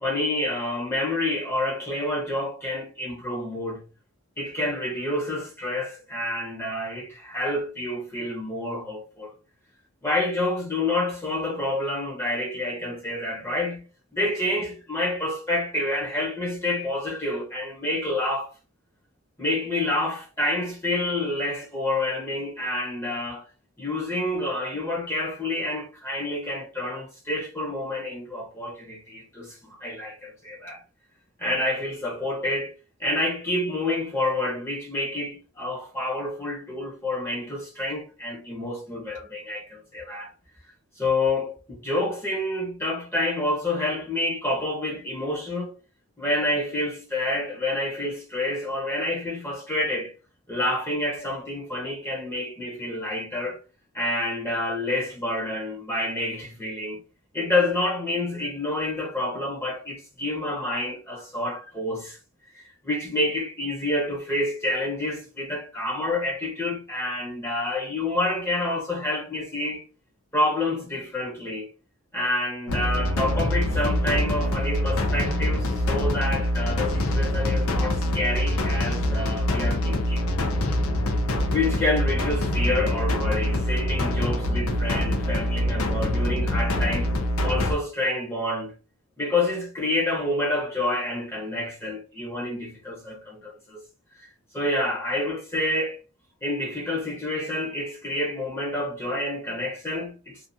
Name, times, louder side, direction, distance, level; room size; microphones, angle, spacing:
voice 1, 0.0-3.8 4.4-9.3 10.0-13.8 14.1-18.5 19.4-23.5 23.8-30.8 31.4-32.7 33.0-40.3 41.0-45.7 46.2-50.1 50.5-53.6 53.9-57.0 57.3-62.2 62.5-69.8 70.3-71.7 72.1-80.3 81.5-87.1 87.4-88.7 89.2-93.9 94.1-96.0 96.4-100.4, left 1 dB, 10° left, 0.7 m, -28 dB
sound 1, 72.7-87.7, left 1 dB, 90° left, 0.5 m, -24 dB
2.5 x 2.3 x 2.6 m
head